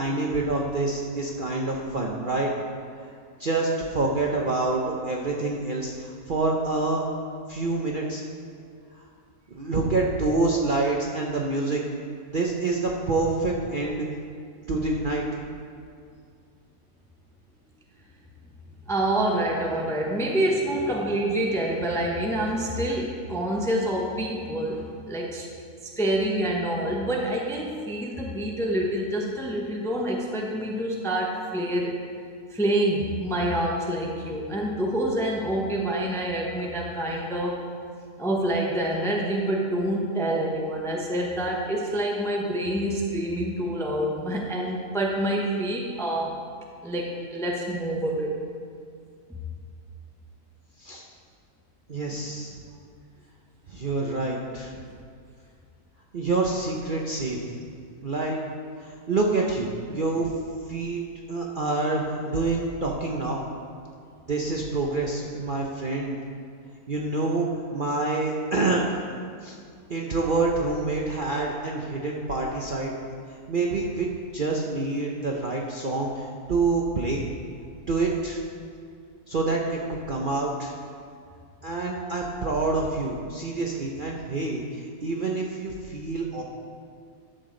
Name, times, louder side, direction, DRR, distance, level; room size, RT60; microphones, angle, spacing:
voice 1, 0.0-2.5 3.0-3.1 3.4-7.0 7.5-8.2 8.9-9.0 9.5-11.8 12.3-14.1 14.7-15.2 50.8-51.1 51.9-52.6 53.7-54.8 56.1-57.4 58.0-58.4 58.8-60.3 60.7-61.0 61.3-63.4 64.3-66.2 66.9-68.8 69.4-69.6 69.9-72.9 73.3-77.3 77.9-78.4 79.3-79.8 80.1-80.7 81.6-86.4, right 3 dB, 45° right, -1 dB, 0.7 m, -27 dB
voice 2, 18.9-25.5 26.0-31.9 32.5-37.6 38.2-46.4 46.8-48.4, right 1 dB, 5° left, -1 dB, 0.6 m, -27 dB
11.5 x 7.0 x 3.8 m, 2.2 s
omnidirectional pair, 1.6 m